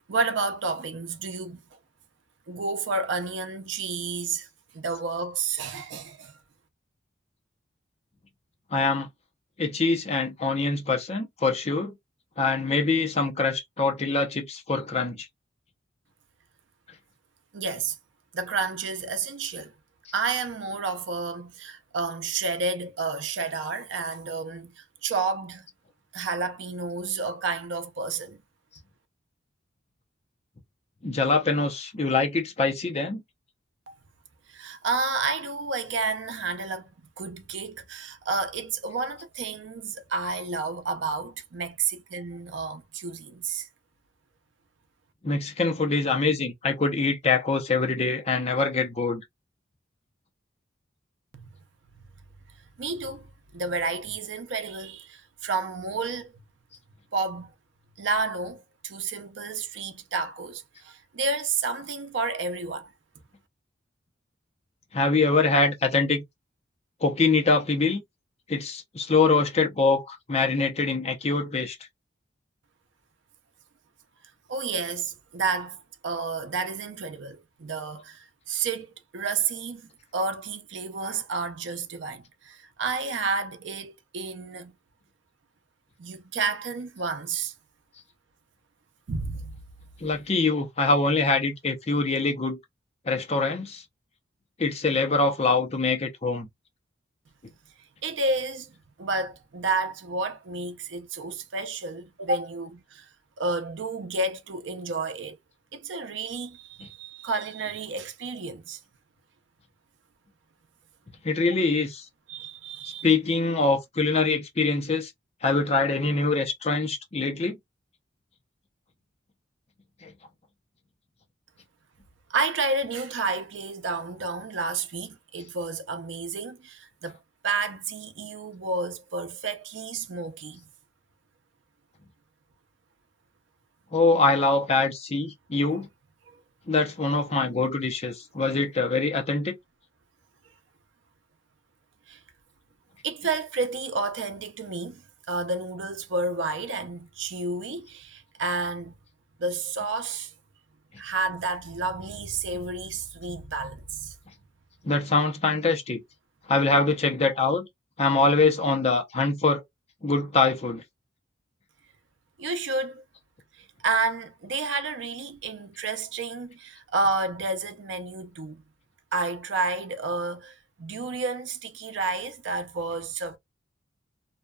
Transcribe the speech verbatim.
What about toppings? Do you go for onion, cheese, the works? I am a cheese and onions person for sure, and maybe some crushed tortilla chips for crunch. Yes, the crunch is essential. I am more of a um, shredded uh, cheddar and um, chopped jalapenos uh, kind of person. Jalapenos, you like it spicy then? Uh, I do. I can handle a good kick. Uh, it's one of the things I love about Mexican uh, cuisines. Mexican food is amazing. I could eat tacos every day and never get bored. Me too. The variety is incredible. From mole poblano to simple street tacos. There's something for everyone. Have you ever had authentic coquinita pibil? It's slow roasted pork marinated in acute paste. Oh yes, that uh, that is incredible. The citrusy, earthy flavors are just divine. I had it in Yucatan once. Lucky you, I have only had it a few really good restaurants. It's a labor of love to make it home. It is, but that's what makes it so special when you uh, do get to enjoy it. It's a really culinary experience. It really is. Speaking of culinary experiences, have you tried any new restaurants lately? I tried a new Thai place downtown last week. It was amazing. The pad see ew was perfectly smoky. Oh, I love pad see ew. That's one of my go-to dishes. Was it uh, very authentic? It felt pretty authentic to me. Uh, the noodles were wide and chewy, and the sauce had that lovely savory sweet balance. That sounds fantastic. I will have to check that out. I'm always on the hunt for good Thai food. You should. And they had a really interesting uh, dessert menu too. I tried a durian sticky rice that was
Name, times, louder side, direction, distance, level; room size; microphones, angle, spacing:
voice 1, 0.1-1.6 2.5-4.5 4.7-6.3 17.5-18.0 18.3-19.7 20.1-25.7 26.1-28.4 33.9-34.0 34.5-36.9 37.2-43.7 51.3-51.5 52.0-52.1 52.8-53.3 53.5-56.3 57.1-57.5 58.0-62.9 74.5-79.8 80.1-84.7 86.0-87.5 89.1-89.5 98.0-98.7 99.0-103.1 103.4-105.4 105.7-108.8 112.3-113.1 122.3-127.2 127.4-130.6 136.3-136.4 142.1-142.2 143.0-145.0 145.3-148.9 149.4-150.3 151.0-154.1 162.4-163.0 163.6-168.6 169.1-173.4, right 3 dB, 75° right, 0.5 m, -30 dB
voice 2, 8.7-9.1 9.6-11.9 12.4-15.3 31.0-33.2 45.2-49.2 64.9-66.2 67.0-68.0 68.5-71.8 90.0-92.6 93.1-93.8 94.6-96.5 111.2-112.0 113.0-115.1 115.4-117.6 120.0-120.1 133.9-135.9 136.7-139.5 154.8-156.0 156.5-157.7 158.0-159.6 160.0-160.8, left 3 dB, 35° left, 0.6 m, -24 dB
2.7 x 2.2 x 2.2 m
head